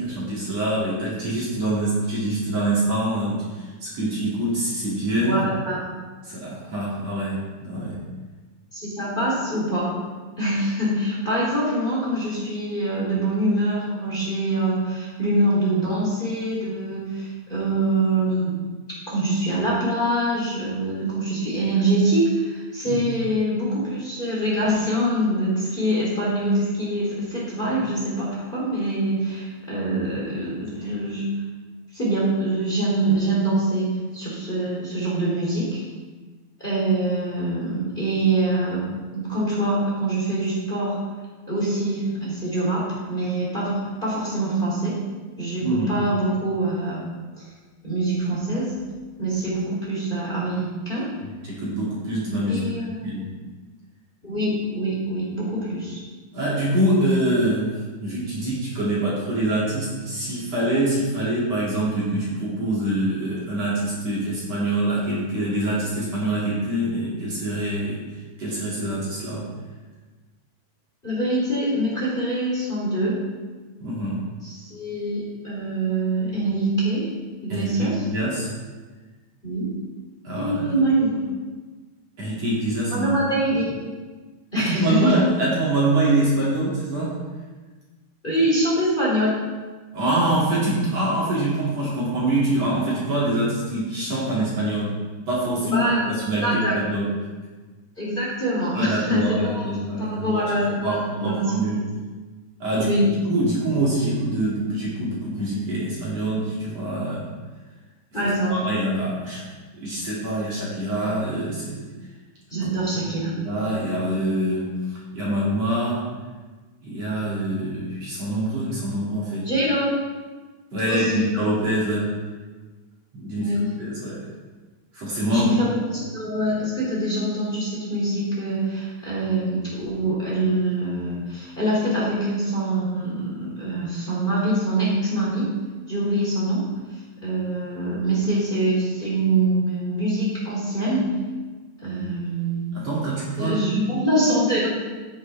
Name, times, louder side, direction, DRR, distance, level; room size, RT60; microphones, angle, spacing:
voice 1, 0.0-5.4 6.3-8.0 22.8-23.1 45.6-46.0 51.2-53.3 56.3-68.0 68.4-69.5 73.8-74.2 77.5-78.5 80.2-80.7 82.2-83.1 84.6-87.2 89.9-95.0 95.3-97.1 98.7-100.4 100.8-101.8 102.6-102.9 103.3-107.3 108.2-109.4 109.8-111.9 113.0-114.8 115.1-116.0 116.8-119.5 120.7-122.1 123.1-124.2 124.9-125.5 125.9-126.0 142.7-143.6, right 1 dB, 45° right, -7 dB, 3.9 m, -25 dB
voice 2, 5.2-5.9 8.7-9.9 10.4-18.5 19.1-31.2 31.9-35.8 36.6-38.9 39.1-41.0 41.5-45.0 45.4-47.0 47.4-47.5 47.8-48.7 49.2-51.1 52.5-53.3 54.2-56.0 71.0-73.2 74.4-77.1 77.4-77.9 79.4-79.7 80.4-81.2 82.9-83.8 84.5-85.1 88.2-89.3 95.7-96.8 98.0-99.7 100.0-101.4 102.8-103.1 108.1-108.5 112.5-113.3 119.4-119.9 120.9-121.3 123.3-123.7 125.3-135.5 135.9-136.6 137.2-141.1 141.8-142.7 143.4-144.7, right 1 dB, 15° left, -6 dB, 3.5 m, -24 dB
13.0 x 10.5 x 3.7 m, 1.3 s
omnidirectional pair, 4.2 m